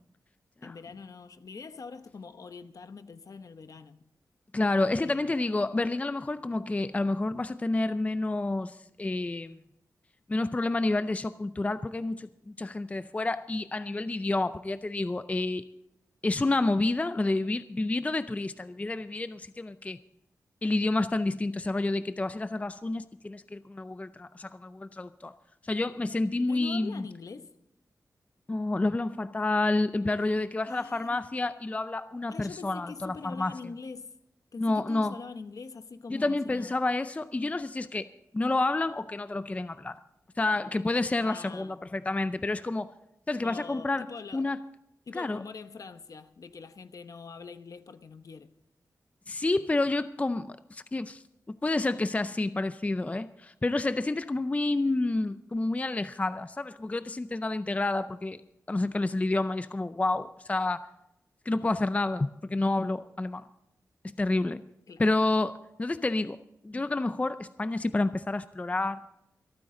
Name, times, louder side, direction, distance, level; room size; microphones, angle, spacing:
voice 1, 0.6-4.0 5.0-5.4 26.4-27.5 30.7-31.3 32.3-34.1 34.5-36.7 41.2-41.8 43.4-44.6 45.1-48.5 64.9-65.0, left 4 dB, 60° left, 0.9 m, -44 dB
voice 2, 4.5-9.6 10.3-15.6 16.2-20.0 20.6-25.3 25.7-27.0 28.5-33.5 34.6-35.2 36.1-40.0 40.4-42.9 43.3-44.0 44.3-44.6 45.1-45.4 49.3-51.2 51.5-58.4 58.7-60.8 61.5-63.4 64.0-64.6 65.0-66.4 66.6-69.0, left 2 dB, 20° left, 0.5 m, -29 dB
26.5 x 9.4 x 3.8 m
wide cardioid pair, 85°, 7 cm